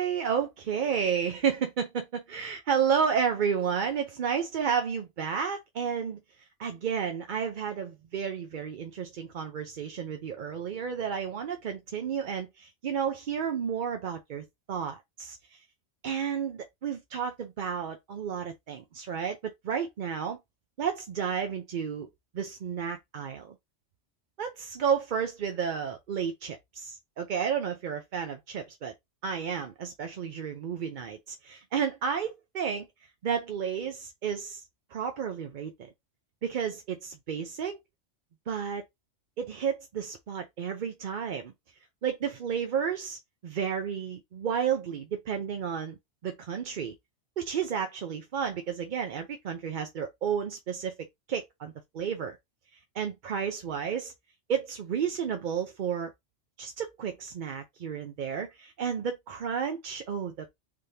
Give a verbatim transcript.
Okay. Hello, everyone. It's nice to have you back. And again, I've had a very, very interesting conversation with you earlier that I want to continue and, you know, hear more about your thoughts. And we've talked about a lot of things, right? But right now, let's dive into the snack aisle. Let's go first with the late chips. Okay, I don't know if you're a fan of chips, but I am, especially during movie nights. And I think that Lay's is properly rated because it's basic, but it hits the spot every time. Like the flavors vary wildly depending on the country, which is actually fun because, again, every country has their own specific kick on the flavor. And price wise, it's reasonable for just a quick snack here and there. And the crunch, oh, the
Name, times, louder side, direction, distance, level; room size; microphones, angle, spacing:
voice 1, 0.0-6.2 6.6-15.4 16.0-20.4 20.8-22.1 22.3-23.5 24.4-28.9 29.2-32.9 33.2-34.6 34.9-35.9 36.4-37.8 38.5-38.8 39.4-41.5 42.0-46.0 46.2-47.0 47.4-50.9 51.3-52.4 52.9-54.1 54.5-56.1 56.6-60.5, right 7 dB, 55° right, 0.6 m, -32 dB
3.5 x 3.2 x 2.7 m
omnidirectional pair, 1.3 m